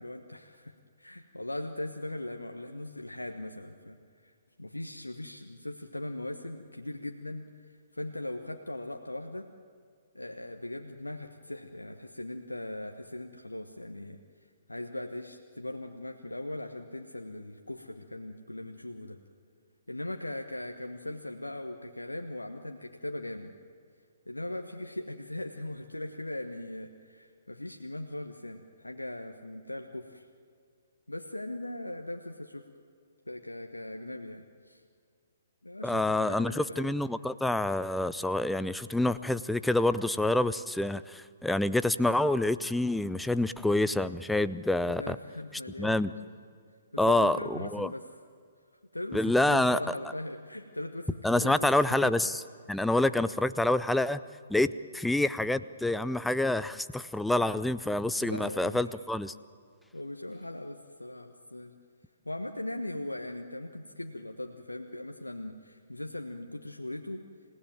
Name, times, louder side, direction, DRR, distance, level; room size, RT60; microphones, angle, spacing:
voice 1, 0.0-9.5 10.1-14.2 14.7-19.2 19.9-23.5 24.3-30.3 31.1-32.7 33.3-34.8 35.6-36.9 44.9-46.3 46.9-48.0 48.9-51.7 52.0-52.1 52.9-53.1 58.2-58.8 59.9-61.7 62.2-67.2, left 1 dB, 85° left, 4 dB, 1.2 m, -39 dB
voice 2, 35.8-45.2 45.8-46.1 47.0-47.9 49.1-49.8 51.2-52.4 52.7-54.2 54.5-59.3, left 1 dB, 5° left, 14 dB, 0.5 m, -27 dB
28.0 x 17.0 x 9.2 m, 2.2 s
figure-of-eight pair, 125°, 0 cm